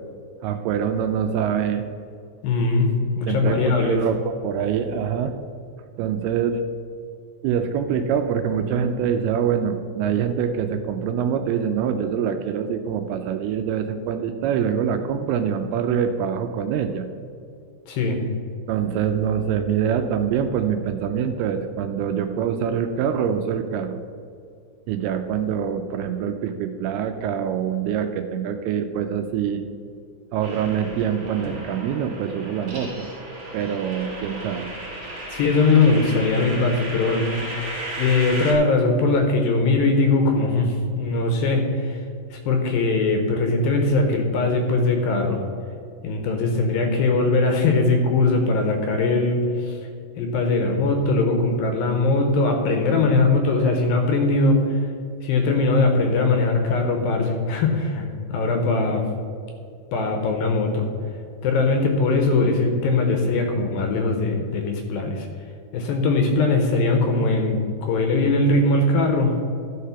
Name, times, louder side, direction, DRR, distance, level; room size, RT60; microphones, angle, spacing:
voice 1, 0.4-1.8 3.3-5.3 6.0-6.6 7.4-17.1 18.7-24.0 24.9-29.6 30.3-33.1 33.5-34.7, right 8 dB, 80° right, 7 dB, 2.4 m, -24 dB
voice 2, 2.4-2.9 3.2-4.0 17.9-18.2 35.3-37.6 38.0-42.0 42.3-45.4 46.0-49.8 50.2-54.9 55.2-59.0 59.9-60.9 61.4-65.3 65.7-69.4, left 3 dB, 75° left, 4 dB, 2.3 m, -21 dB
sound 1, 30.4-38.5, right 1 dB, 55° right, 1.4 m, -35 dB
12.5 x 5.0 x 5.6 m, 2.4 s
omnidirectional pair, 4.8 m